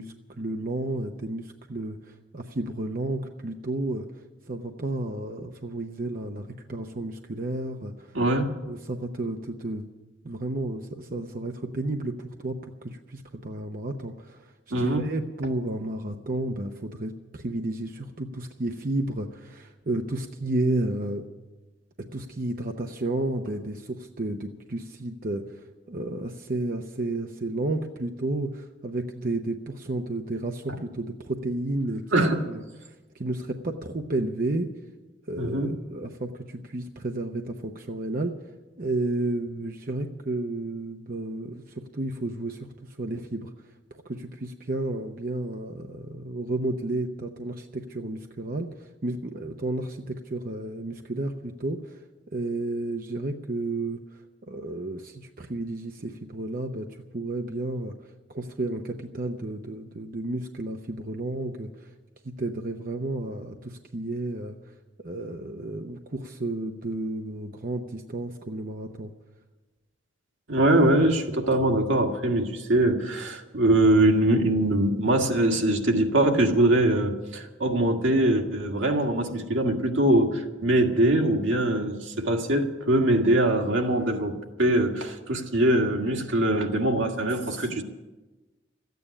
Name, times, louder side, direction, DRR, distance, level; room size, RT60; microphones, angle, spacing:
voice 1, 0.0-8.2 8.7-9.9 10.2-21.2 22.0-32.0 32.5-34.7 35.3-38.4 38.8-43.5 43.9-52.0 52.3-61.9 62.2-64.8 65.0-69.1, right 2 dB, 45° right, 4 dB, 0.8 m, -32 dB
voice 2, 8.1-8.5 14.7-15.0 32.1-32.4 35.4-35.7 70.5-87.8, right 1 dB, 85° right, 1 dB, 1.8 m, -22 dB
14.0 x 9.3 x 9.9 m, 1.2 s
head